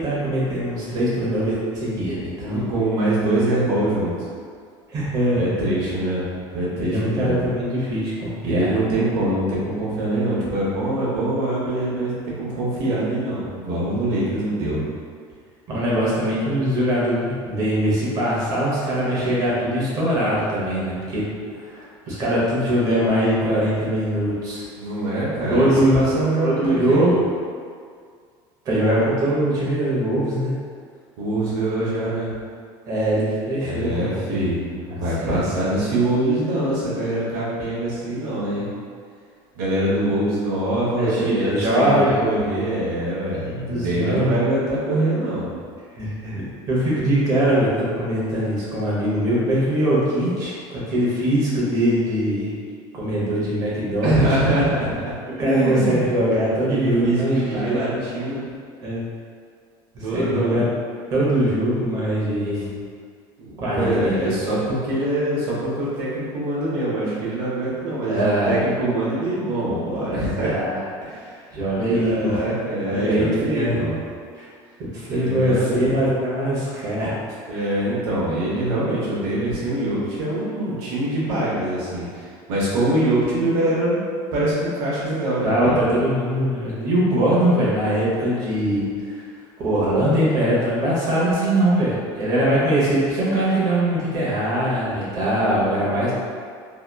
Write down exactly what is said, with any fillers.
Tá cometendo uns três problemas em seguida, E então. com mais dois recall junto. É trecho, né? É Ele é um trecho. cara também difícil de E aí não confiar. tem como, não tem como confiar nele não. Tipo, é bom, é bom, ah, beleza, mas não tem como confiar nele não. Igual no Lakers não deu. Mas um negócio também que os jogadores devem se passar, os caras vão chegar tudo estourado também, né? Porque os caras tudo jogando mais de quarenta minutos. Não é, cara? Eles se Todo, passam no jogo todo porque jogo. Pra jogar contra o time dos Wolves, né? o Wolves ganhou já, né? É, ele que fechou É, já. fi. Não vai passar nesse Wolves não, essa galera capenga assim não, hein? Galera do Wolves nova, É time cheia de saco de jovem. correr, é, ué. Dos Ele não vai jovens. aguentar correr não. Eu fico de cara, eu tava comentando isso com um amigo meu, como é que o Jokic, com aquele físico dele de comedor de McDonald's, o cara consegue jogar todo jogo, Físico de sem parar. latino, É, sem todo. jogar todo jogo, mais de quarenta É, é só minutos. porque ele é só porque o técnico manda mesmo. Acho que ele não aguenta não, mas o Ah, técnico manda ele, bom, bora. ah, joga aí, Caraca, é aí joga tu aí, mesmo. irmão. Eu sei que você vai ficar mais caro. É, então, ele realmente, o Davis e o Jokic é um time de paz, assim. Mas como o Jokic, a galera parece que encaixa legal, né? Tava pra todo mundo. E o Gordon, velho, na época de. Pô, Orlando ele não era tão engraçado assim, não, velho. Ele era mais conhecido por ser um cara jogando muito errado e tal. Era mais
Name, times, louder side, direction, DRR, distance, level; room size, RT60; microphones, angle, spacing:
voice 1, 0.0-2.6 4.9-5.5 6.8-8.8 15.7-21.2 21.6-24.6 25.5-26.0 26.4-27.2 28.6-30.5 32.9-34.3 35.2-35.4 41.0-42.1 43.4-44.4 46.0-52.5 52.9-54.2 55.4-57.8 58.8-59.0 59.9-60.6 61.1-62.7 63.6-64.3 68.0-68.6 70.1-70.8 71.5-72.4 72.9-73.8 74.4-74.5 74.9-77.1 85.4-89.2 89.6-96.1, right 1 dB, 35° right, -7 dB, 0.8 m, -22 dB
voice 2, 2.4-4.3 5.3-6.3 6.5-7.4 8.4-14.8 24.8-27.1 31.2-32.3 33.6-38.7 39.6-45.5 54.0-56.1 56.7-58.4 60.0-60.6 63.4-70.5 71.0-73.9 75.1-75.8 77.5-84.0 84.3-85.8, right 1 dB, 85° right, -7 dB, 0.7 m, -24 dB
2.8 x 2.3 x 2.2 m, 2.1 s
cardioid pair, 160°, 11 cm